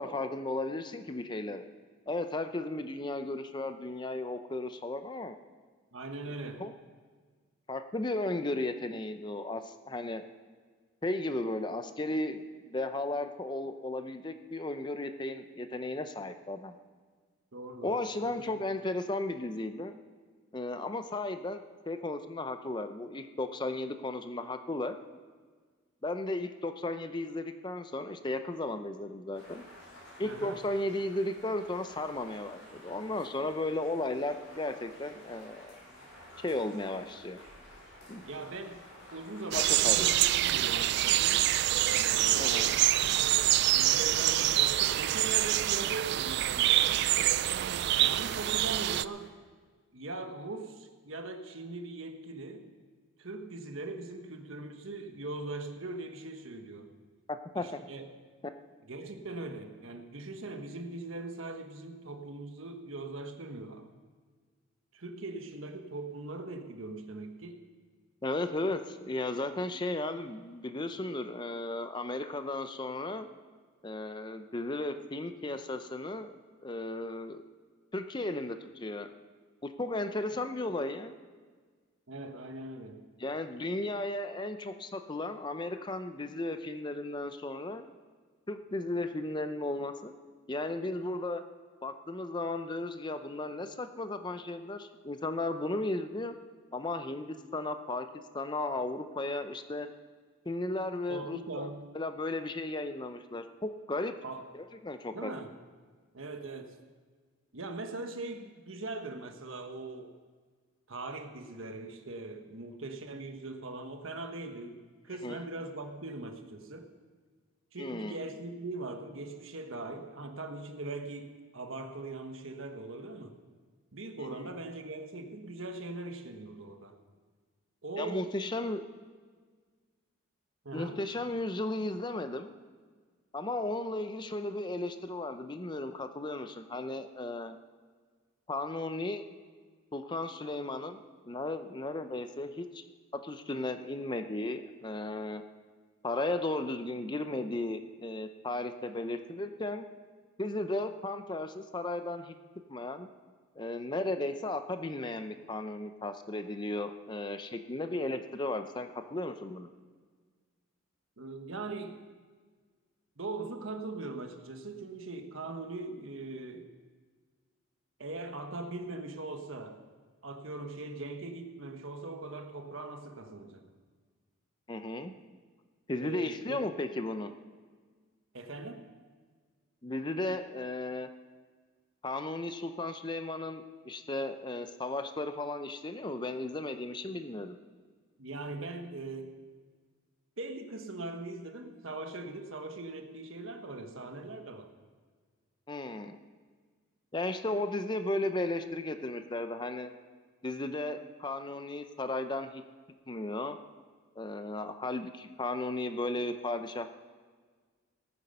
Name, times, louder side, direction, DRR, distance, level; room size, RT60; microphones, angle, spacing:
voice 1, 0.0-1.7 2.1-5.4 6.6-6.7 7.7-10.3 11.0-16.7 17.8-19.9 20.5-25.0 26.0-29.6 30.2-35.8 36.4-37.4 38.1-38.3 39.5-40.1 42.3-42.8 47.2-47.3 57.3-57.8 68.2-73.3 73.8-76.3 76.6-77.4 77.9-79.1 79.6-81.1 83.2-87.8 88.5-90.1 90.5-91.4 91.8-96.4 96.7-98.1 98.3-99.9 100.5-101.7 101.9-104.1 104.5-105.3 115.2-115.4 117.8-118.1 128.0-128.8 130.7-132.5 133.3-137.6 138.5-139.2 139.9-141.0 141.3-142.8 143.2-145.4 146.0-149.9 150.4-152.3 152.7-153.1 153.6-159.7 174.7-175.1 175.9-177.3 179.8-181.1 182.0-187.6 195.7-196.2 197.1-199.9 200.4-202.6 203.1-203.6 204.2-206.9, left 2 dB, 20° left, 9 dB, 0.6 m, -35 dB
voice 2, 5.9-6.7 17.5-18.0 18.2-18.4 30.2-30.6 38.2-38.8 39.1-41.5 41.9-42.8 43.7-47.1 48.0-49.4 49.9-52.7 53.2-56.9 57.5-58.1 58.9-63.9 64.9-67.6 82.1-83.1 101.1-101.9 104.2-104.4 105.1-105.5 106.1-106.7 107.5-110.1 110.9-114.8 115.0-116.9 117.7-123.3 123.9-127.0 127.8-128.2 130.6-131.0 161.2-162.0 163.2-166.7 168.0-169.8 170.2-173.6 175.9-176.6 178.3-178.8 188.2-189.4 190.4-194.7, right 2 dB, 80° right, 5 dB, 1.3 m, -41 dB
sound 1, 29.3-49.3, left 1 dB, 75° left, 5.1 m, -53 dB
sound 2, 39.5-49.0, right 14 dB, 55° right, 0.3 m, -26 dB
18.0 x 9.3 x 5.6 m, 1.5 s
head